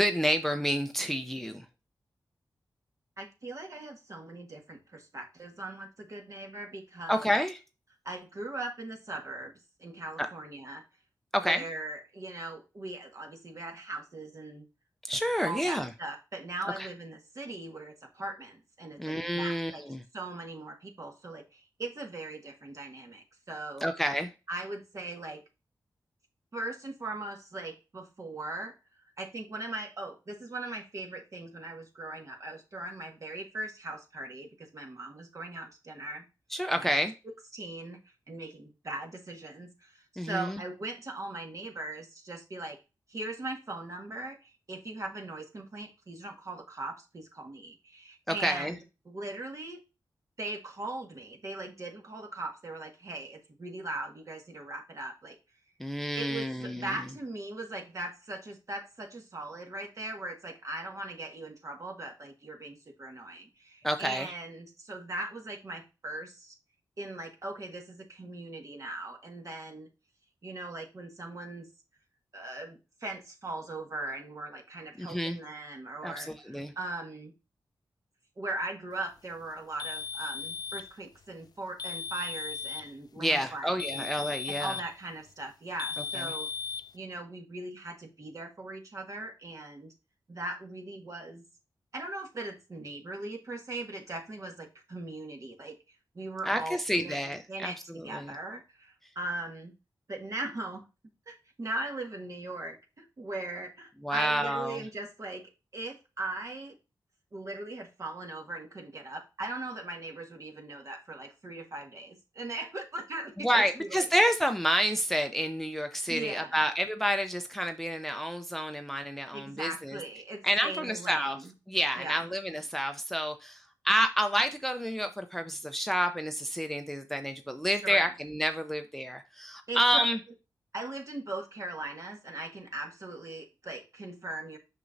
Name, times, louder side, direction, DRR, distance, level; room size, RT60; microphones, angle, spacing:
voice 1, 0.0-1.6 7.1-7.6 10.2-10.3 11.3-11.6 15.0-15.9 16.8-16.9 19.0-20.0 23.8-24.3 36.5-37.1 40.2-40.6 48.3-48.7 55.8-56.9 63.8-64.3 75.0-75.4 76.0-76.7 83.2-84.8 86.1-86.3 96.5-98.3 104.0-104.8 113.4-120.0 120.4-121.4 121.7-130.2, equal, 5° left, 7 dB, 0.6 m, -29 dB
voice 2, 3.2-7.3 8.0-9.5 9.8-10.8 11.4-14.6 15.4-19.8 20.1-23.8 24.5-25.4 26.5-28.8 29.2-36.2 36.8-37.0 37.5-38.0 38.3-42.8 43.1-49.8 50.4-55.4 56.1-66.5 67.0-69.9 70.4-71.7 72.3-77.3 78.4-84.1 84.5-86.5 86.9-89.9 90.3-91.4 91.9-97.2 97.5-99.7 100.1-100.8 101.3-106.7 107.3-114.1 116.1-116.6 119.3-121.5 122.0-122.3 127.8-128.1 129.7-130.1 130.7-134.6, right 2 dB, 45° right, 3 dB, 1.7 m, -39 dB
sound 1, 79.8-80.9 81.8-82.9 83.8-84.9 85.8-86.9, left 6 dB, 65° left, 0.3 m, -37 dB
6.1 x 6.0 x 2.6 m, 0.28 s
wide cardioid pair, 90°, 7 cm